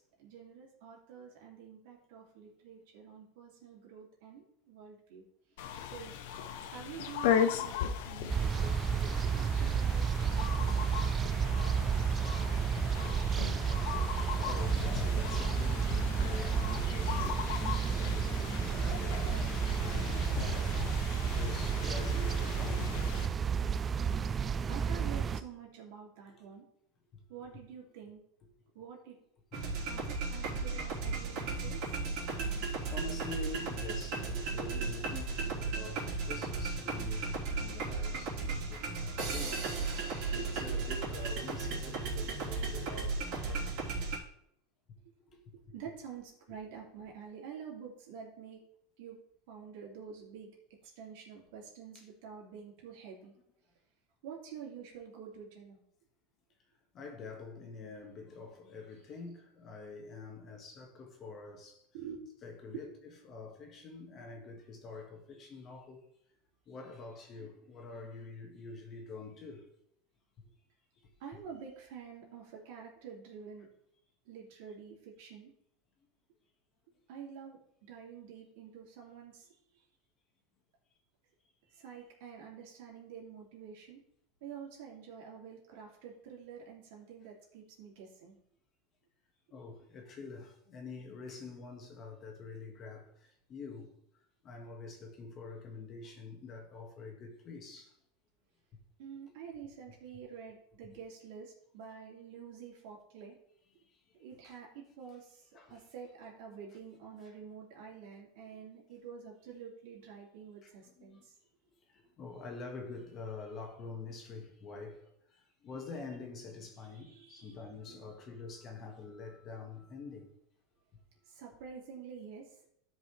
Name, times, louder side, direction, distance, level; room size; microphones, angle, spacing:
voice 1, 0.0-5.2 5.8-6.1 6.7-13.1 24.7-26.6 27.3-28.2 28.7-29.1 29.9-32.0 40.4-40.7 43.9-44.0 45.5-48.6 49.0-49.2 49.5-50.5 50.8-53.3 54.2-55.8 61.9-62.2 62.7-62.9 71.2-73.7 74.2-75.5 77.1-77.6 77.9-79.5 81.7-84.0 84.4-88.4 99.0-103.4 104.2-105.4 105.7-111.3 115.7-115.9 116.8-118.3 121.3-122.7, right 7 dB, 70° right, 2.8 m, -48 dB
sound 1, 5.6-23.3, left 8 dB, 75° left, 0.8 m, -37 dB
sound 2, 8.3-25.4, right 7 dB, 20° right, 0.4 m, -31 dB
voice 2, 14.2-20.8 21.2-22.9 26.4-26.5 27.1-27.2 29.6-29.7 32.9-43.7 45.3-45.4 51.9-52.0 56.9-61.8 62.4-62.9 63.2-66.0 66.7-69.7 71.0-71.1 89.5-93.9 94.4-97.9 99.3-99.4 104.4-104.6 105.5-105.8 107.2-107.3 110.6-110.7 110.9-111.3 111.9-115.0 115.3-120.3, left 4 dB, 35° left, 1.7 m, -46 dB
sound 3, 29.5-44.2, right 4 dB, 55° right, 3.4 m, -35 dB
13.0 x 5.2 x 3.3 m
supercardioid pair, 140°, 0 cm